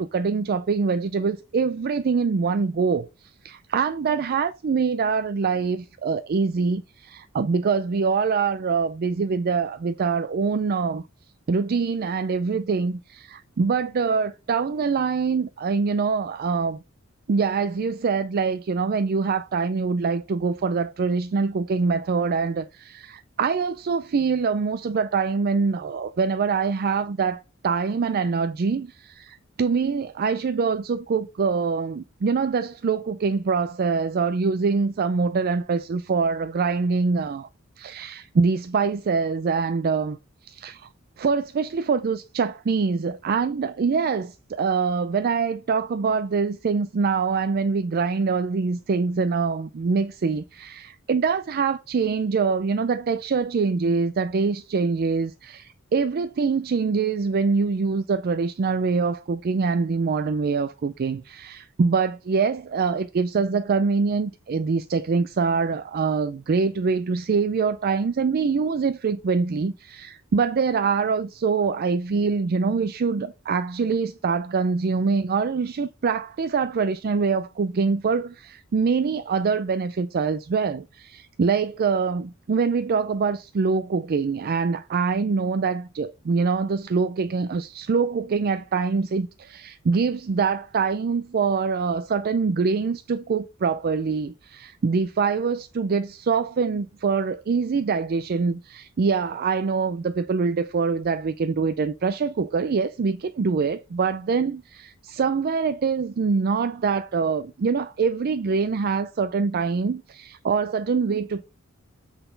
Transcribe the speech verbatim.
cutting, chopping vegetables, everything in one go. And that has made our life uh, easy, uh, because we all are uh, busy with the with our own uh, routine and everything. But uh, down the line, uh, you know uh, yeah, as you said, like, you know when you have time, you would like to go for the traditional cooking method. And I also feel uh, most of the time, when uh, whenever I have that time and energy, to me, I should also cook, um you know the slow cooking process, or using some mortar and pestle for grinding uh, the spices, and um, for especially for those chutneys. And yes, uh, when I talk about these things now, and when we grind all these things in a mixie, it does have change. Uh, you know the texture changes, the taste changes, everything changes when you use the traditional way of cooking and the modern way of cooking. But yes, uh, it gives us the convenient. uh, These techniques are a great way to save your times, and we use it frequently. But there are also, I feel, you know we should actually start consuming, or we should practice our traditional way of cooking for many other benefits as well. Like, um, when we talk about slow cooking, and I know that, you know the slow cooking uh, slow cooking, at times it gives that time for uh, certain grains to cook properly, the fibers to get softened for easy digestion. Yeah, I know the people will differ with that. We can do it in pressure cooker. Yes, we can do it, but then somewhere it is not that, uh, you know every grain has certain time or certain way to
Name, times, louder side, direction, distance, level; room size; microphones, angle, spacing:
voice 1, 0.0-11.0 11.5-16.8 17.3-37.5 37.8-40.2 40.4-40.9 41.2-111.4, right 5 dB, 45° right, 0.4 m, -24 dB
7.8 x 4.0 x 3.9 m
head